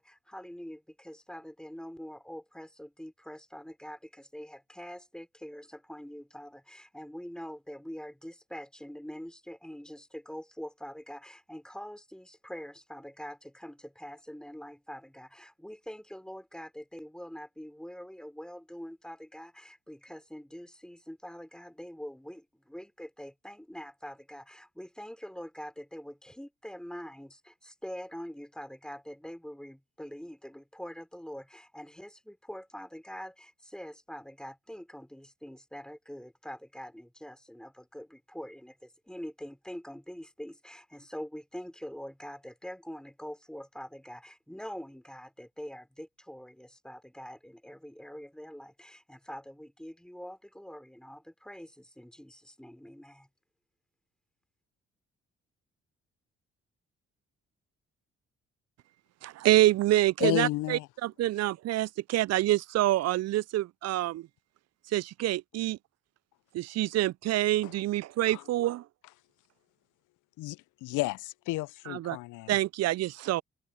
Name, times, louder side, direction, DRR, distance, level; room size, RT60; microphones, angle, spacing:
voice 1, 0.0-53.3, equal, ahead, 3.3 m, -44 dB
voice 2, 59.2-64.3 64.9-65.8 66.5-68.8 71.9-72.2 72.5-73.4, right 15 dB, 50° right, 0.5 m, -27 dB
voice 3, 60.2-60.9 67.6-67.7 68.2-68.4 70.4-72.6, left 18 dB, 65° left, 0.6 m, -32 dB
open air
hypercardioid pair, 45°, 34 cm